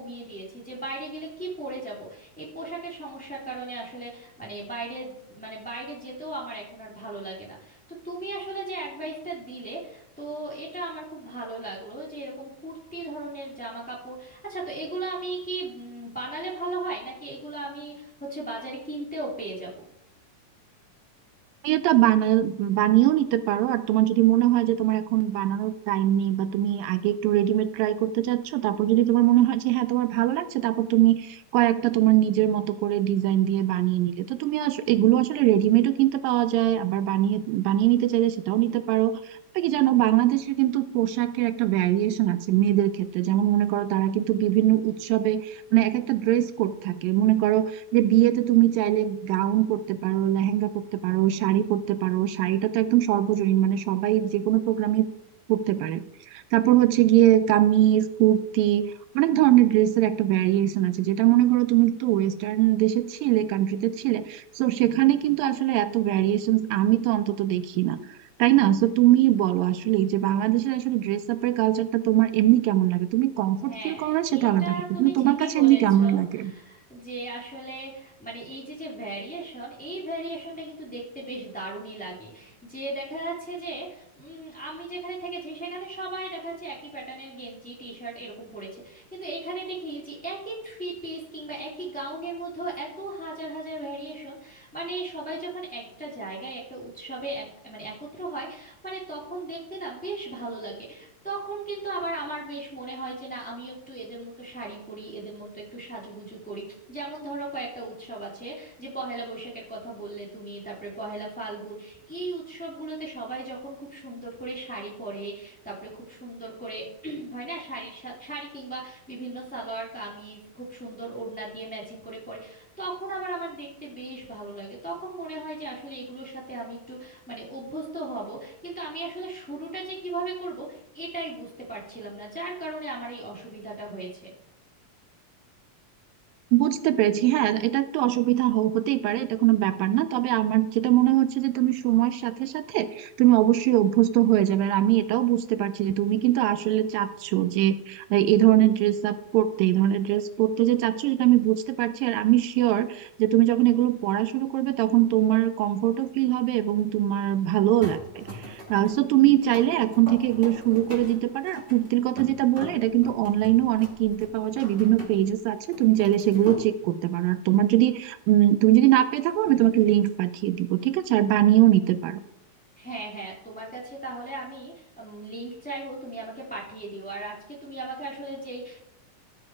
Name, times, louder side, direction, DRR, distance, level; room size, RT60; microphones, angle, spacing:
voice 1, 0.0-19.9 73.6-134.3 172.8-178.8, right 2 dB, 5° left, -5 dB, 2.8 m, -37 dB
voice 2, 21.6-39.2 39.6-55.1 55.5-56.0 56.5-68.0 68.4-76.5 136.5-158.2 158.7-172.2, right 13 dB, 90° right, 12 dB, 2.4 m, -22 dB
sound 1, 157.8-165.3 165.6-166.6 169.3-170.1, right 1 dB, 20° right, 2.0 m, -41 dB
14.0 x 7.5 x 4.7 m, 0.80 s
omnidirectional pair, 3.9 m